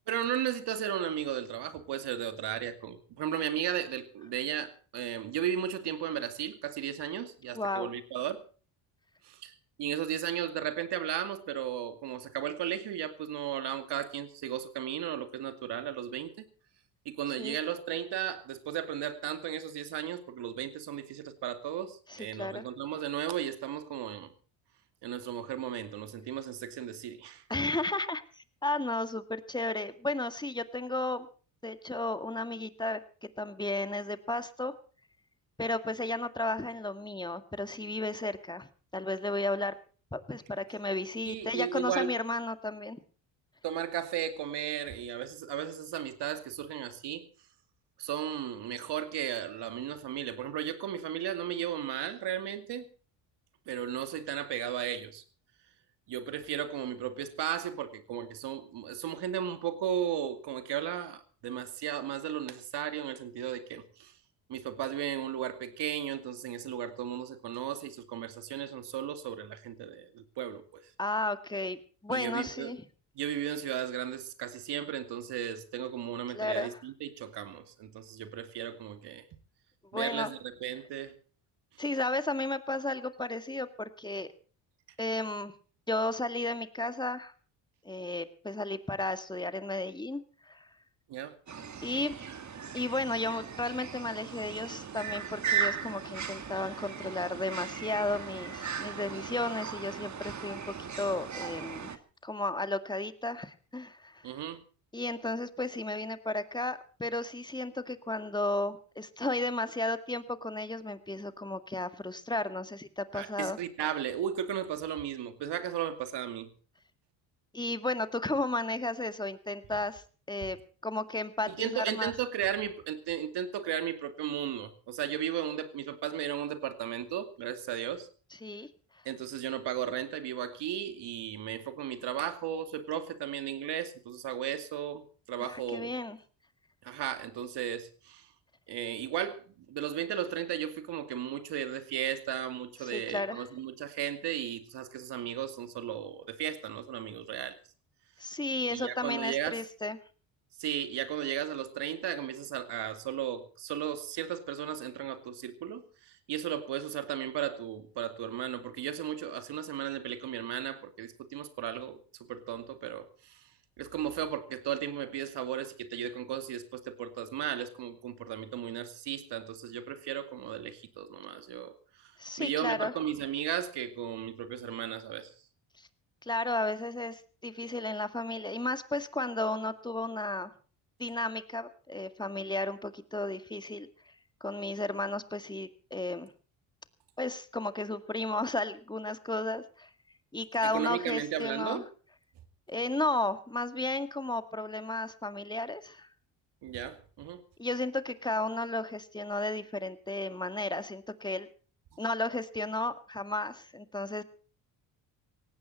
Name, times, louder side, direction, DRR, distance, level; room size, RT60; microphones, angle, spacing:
voice 1, 0.1-8.4 9.2-16.3 17.1-24.3 25.0-27.4 41.3-42.1 43.6-47.3 48.0-52.9 53.7-55.2 56.1-64.1 64.5-70.8 72.1-72.7 73.2-79.2 79.9-81.2 91.1-91.4 104.2-104.6 113.1-116.5 121.5-128.1 129.0-135.9 136.8-138.3 138.7-147.6 148.7-149.6 150.6-162.0 162.3-163.4 163.8-172.1 172.4-175.3 190.6-191.9 196.6-197.4, right 10 dB, 65° right, 10 dB, 2.5 m, -35 dB
voice 2, 7.5-7.9 17.4-17.6 22.1-22.7 27.5-31.3 31.6-34.7 35.6-38.7 38.9-39.7 40.1-43.0 71.0-72.8 76.3-76.8 79.9-80.3 81.8-84.3 85.0-85.5 85.9-87.3 87.9-90.7 91.8-92.1 92.7-101.9 102.2-104.4 104.9-113.6 117.5-120.6 120.8-122.1 128.4-128.7 135.4-136.2 142.8-143.4 148.2-150.0 172.2-172.9 176.2-180.5 181.0-183.9 184.4-186.3 187.2-189.9 190.3-191.8 192.7-196.1 197.6-201.5 202.0-204.2, left 2 dB, 10° left, 10 dB, 1.9 m, -33 dB
sound 1, 91.5-102.0, right 7 dB, 40° right, 2.1 m, -37 dB
18.0 x 16.0 x 4.2 m, 0.39 s
supercardioid pair, 65°, 45 cm